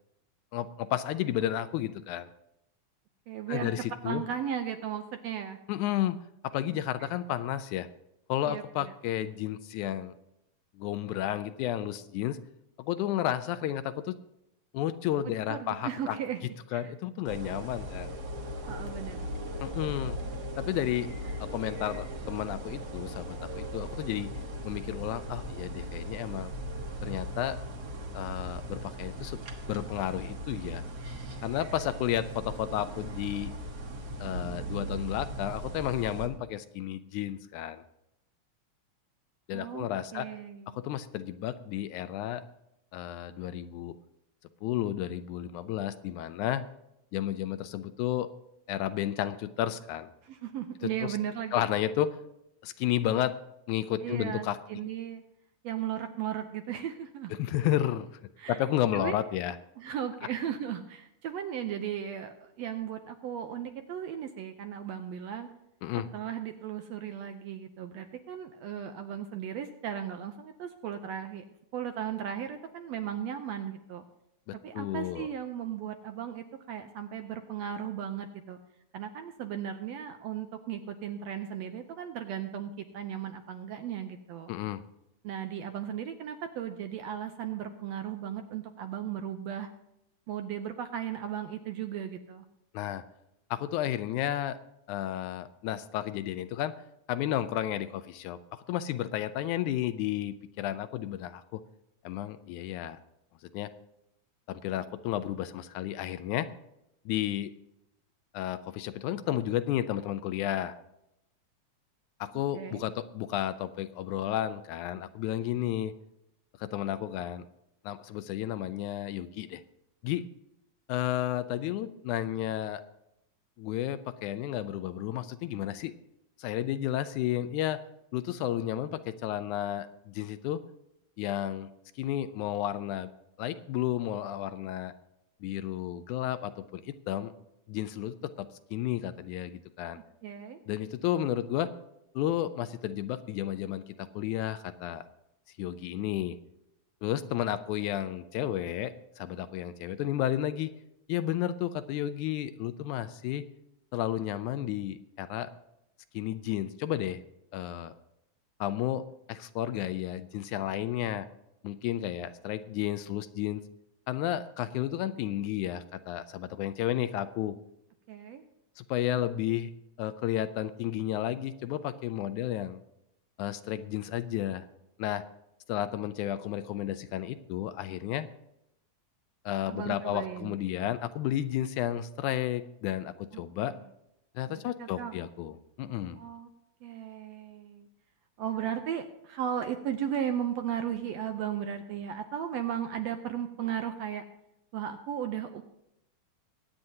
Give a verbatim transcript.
nge ngepas aja di badan aku gitu kan. Oke, Nah biar dari cepet situ langkahnya gitu maksudnya ya? Mhm, apalagi Jakarta Oke. kan panas ya, kalau Iya aku bener. pakai jeans yang gombrang gitu yang loose jeans, aku tuh ngerasa keringat aku tuh ngucur daerah Bocor, paha ke kaki oke. gitu kan, itu tuh nggak nyaman kan. Heeh, bener. Mhm, tapi dari, eee, komentar temen aku itu, sahabat aku itu, aku tuh jadi memikir ulang, "Oh iya deh kayaknya emang ternyata, eee, berpakaian itu seb berpengaruh itu ya." Karena pas aku lihat foto-foto aku di, eee, dua tahun belakang, aku tuh emang nyaman pakai skinny jeans kan. Dan aku ngerasa, Oke. aku tuh masih terjebak di era, eee, dua ribu sepuluh, dua ribu lima belas di mana zaman-zaman tersebut tuh era bencangcuters kan. Itu Iya terus bener lagi. celananya tuh skinny banget ngikutin Iya bentuk kaki. skinny yang melorot-melorot gitu ya. Bener, tapi aku nggak Tapi melorot ya. oke. Cuman ya jadi yang buat aku unik itu ini sih, karena Abang bilang Mhm. setelah ditelusuri lagi gitu, berarti kan, eee, Abang sendiri secara nggak langsung itu sepuluh terakhir sepuluh tahun terakhir itu kan memang nyaman gitu. Tapi apa sih Betul. yang membuat Abang itu kayak sampai berpengaruh banget gitu? Karena kan sebenarnya untuk ngikutin tren sendiri itu kan tergantung kita nyaman apa enggaknya gitu. Mhm. Nah di Abang sendiri kenapa tuh jadi alasan berpengaruh banget untuk Abang merubah mode berpakaian Abang itu juga gitu? Nah, aku tuh akhirnya, eee, nah setelah kejadian itu kan kami nongkrong ya di coffee shop, aku tuh masih bertanya-tanya nih di pikiran aku, di benak aku, "Emang iya ya, maksudnya tampilan aku tuh nggak berubah sama sekali?" Akhirnya di, eee, coffee shop itu kan ketemu juga nih teman-teman kuliah. Aku Oke. buka to buka topik obrolan kan, aku bilang gini ke temen aku kan, nam sebut saja namanya Yogi deh, "Gi, eee, tadi lu nanya gue pakaiannya nggak berubah-berubah, maksudnya gimana sih?" Terus akhirnya dia jelasin, "Iya, lu tuh selalu nyaman pakai celana jeans itu yang skinny, mau warna light blue, mau warna biru gelap ataupun hitam, jeans lu tuh tetap skinny," kata dia gitu kan. Oke. "Dan itu tuh menurut gua, lu masih terjebak di zaman-zaman kita kuliah," kata si Yogi ini. Terus temen aku yang cewek, sahabat aku yang cewek tuh nimbalin lagi, "Iya bener tuh kata Yogi, lu tuh masih terlalu nyaman di era skinny jeans. Coba deh, eee, kamu explore gaya jeans yang lainnya, mungkin kayak straight jeans, loose jeans, karena kaki lu tuh kan tinggi ya," kata sahabat aku yang cewek nih ke aku. Oke. "Supaya lebih, eee, kelihatan tingginya lagi, coba pakai model yang, eee, straight jeans aja." Nah, setelah temen cewek aku merekomendasikan itu, akhirnya eee, Abang beberapa waktu cobain? kemudian aku beli jeans yang straight dan aku Oke. coba, ternyata Ternyata cocok cocok? di aku, mhm. Oke. Oh berarti hal itu juga yang mempengaruhi Abang berarti ya? Atau memang ada perm pengaruh kayak, "Wah aku udah up"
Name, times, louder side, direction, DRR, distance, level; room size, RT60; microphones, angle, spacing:
voice 1, 0.5-2.3 3.5-4.2 5.7-6.2 6.4-7.9 8.3-10.1 10.8-12.4 12.8-14.2 14.7-16.2 16.7-18.1 19.6-20.2 20.6-21.1 21.4-24.3 24.6-26.5 27.0-27.6 28.1-29.4 29.7-30.8 31.4-33.5 34.2-37.8 39.5-40.3 40.7-42.4 42.9-44.0 44.6-46.6 47.1-48.3 48.7-50.1 51.0-51.2 51.5-52.2 52.6-53.4 53.7-54.6 57.3-58.1 58.5-59.6 65.8-66.1 74.5-75.3 84.5-84.8 92.7-93.0 93.5-94.6 94.9-96.7 97.1-101.6 102.0-103.0 103.4-103.7 104.5-106.5 107.1-107.5 108.3-110.8 112.2-115.9 116.6-117.4 117.8-119.6 120.0-120.3 120.9-122.8 123.6-125.9 126.4-127.8 128.1-130.6 131.2-131.7 132.0-133.1 133.4-134.9 135.4-137.3 137.7-140.0 140.7-141.7 142.2-145.0 145.6-146.4 147.0-150.7 151.1-153.4 153.9-155.5 156.1-157.2 157.5-157.9 158.6-159.0 159.3-161.3 161.6-163.6 164.1-167.6 168.8-169.7 170.0-172.8 173.4-174.7 175.0-175.2 175.7-178.3 179.5-183.7 184.4-186.2, left 12 dB, 80° left, 12 dB, 2.0 m, -32 dB
voice 2, 3.3-3.7 4.0-5.6 7.0-7.1 8.4-8.9 15.5-16.9 18.7-19.3 39.5-39.9 40.1-40.8 50.3-51.6 54.0-55.2 55.6-57.3 58.4-58.6 58.9-59.2 59.8-65.5 66.1-71.4 71.7-74.0 74.6-78.6 78.9-84.5 85.2-89.7 90.3-92.4 112.5-112.8 140.2-140.6 168.1-168.4 179.7-180.8 183.7-183.8 184.5-185.1 186.2-186.5 186.8-187.9 188.4-194.2 194.7-195.6, right 9 dB, 75° right, 7 dB, 1.6 m, -36 dB
sound 1, 17.3-36.3, equal, 50° right, 1.2 m, -38 dB
21.5 x 9.0 x 2.8 m, 0.84 s
omnidirectional pair, 3.5 m